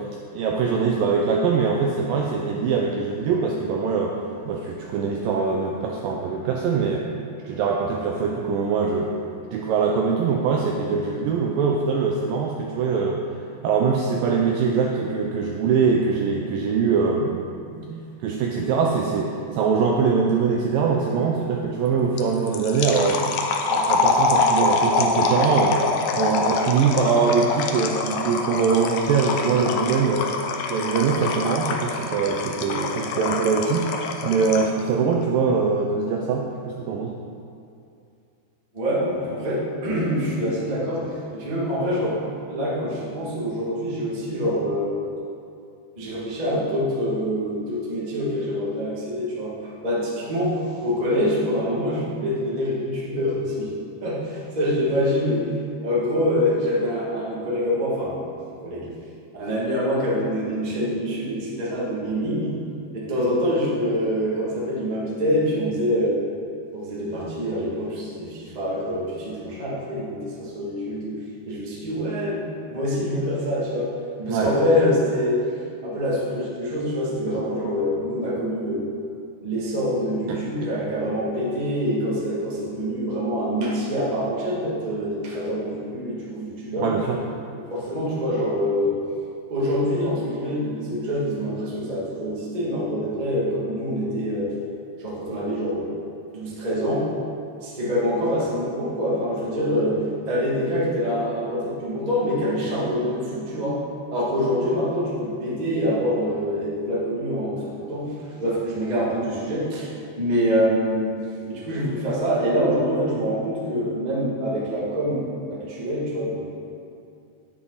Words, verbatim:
Et après j'en ai juste bah, avec la com, mais en fait c'est pareil, c'était lié avec les jeux vidéo parce que bah, moi, bah, tu, tu connais l'histoire de notre personne, enfin, de personne, mais je t'ai déjà raconté plusieurs fois que moi je, je découvert la com et tout, donc pareil c'était lié aux jeux vidéo, donc ouais, au final c'est marrant parce que tu vois, euh, alors même si c'est pas les métiers exacts que, que je voulais et que j'ai que j'ai eu, euh, que je fais, et cetera, c'est, c'est, ça rejoint un peu les mêmes domaines, et cetera, donc c'est marrant, c'est-à-dire que tu vois, même au fur et à mesure des années, alors en passant par tous les réflexions, et cetera, on finit par avoir des trucs qu'on va envie de faire, tu vois, les domaines, il y a des années, ça fait marrant, c'était un peu là aussi, mais euh, c'est drôle, tu vois, de se dire ça, qu'est-ce que t'en penses? Ouais, après, je suis assez d'accord, et puis même, en vrai, genre, là, quand je pense qu'aujourd'hui, j'ai aussi, genre, euh, j'ai réfléchi à d'autres euh, d'autres métiers auxquels j'aimerais bien accéder, tu vois. Bah, typiquement, au collège, pendant un moment, je voulais devenir youtubeur aussi. Ça, je l'ai pas acheté. En gros, euh, j'avais un, un collègue à moi, enfin, un collègue, un ami à moi qui avait une, une chaîne YouTube, et cetera, de gaming. Et de temps en temps, je, euh, comment ça s'appelle, il m'invitait, et puis on faisait, euh, on faisait des parties à l'époque, c'était FIFA, Call of Duty, tout machin, tu sais, il mettait ça sur YouTube et tout. Et je me suis dit, ouais, moi aussi, je veux faire ça, tu vois. Parce qu'en Ouais. vrai, c'était un peu la suite logique des choses, tu vois, c'était vraiment genre, euh, nous, on a connu le- l'essor de YouTube qui a, qui a vraiment pété, et quand c'est quand c'est devenu vraiment un métier à part entière d'être euh, d'être créateur de contenu et du coup youtubeur, Ouais, bien sûr. forcément, tu vois, genre, euh, aujourd'hui, entre guillemets, les jeunes, ils ont l'impression que ça a toujours existé, mais en vrai, de vrai, euh, comme nous, on était, euh, genre, quand on avait genre douze treize ans, c'était quand même encore assez nouveau, quoi. Enfin, je veux dire, euh, t'avais des gars qui étaient là depuis longtemps, mais qui avaient charbonné de fou, tu vois. Alors qu'aujourd'hui, maintenant, tu peux péter et avoir euh, être là connu en très peu de temps. Bref, je m'égare un peu du sujet. Mais, euh, mais du coup, j'ai voulu faire ça. Et là, aujourd'hui, en fait, je me rends compte que même avec la com actuelle, tu vois,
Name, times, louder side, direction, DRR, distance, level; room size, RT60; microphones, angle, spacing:
voice 1, 0.3-4.2 4.5-7.1 7.5-9.1 9.5-13.2 13.6-17.4 18.2-23.2 23.6-25.8 26.2-30.3 30.7-33.9 34.2-37.1 74.3-74.5 80.3-80.5 86.8-87.2, right 5 dB, 80° right, 0 dB, 2.0 m, -23 dB
sound 1, 22.2-34.8, left 4 dB, 75° left, 2.0 m, -25 dB
voice 2, 38.7-41.0 41.3-42.2 42.5-45.0 45.9-53.7 54.0-55.5 55.8-58.2 58.6-58.9 59.3-62.6 62.9-66.2 66.7-71.2 71.5-75.4 75.8-78.9 79.4-86.9 87.5-89.0 89.5-94.5 95.0-95.9 96.3-97.1 97.6-103.8 104.1-108.1 108.4-111.2 111.5-116.5, equal, 30° right, -7 dB, 0.7 m, -25 dB
9.5 x 9.0 x 4.0 m, 2.5 s
omnidirectional pair, 4.6 m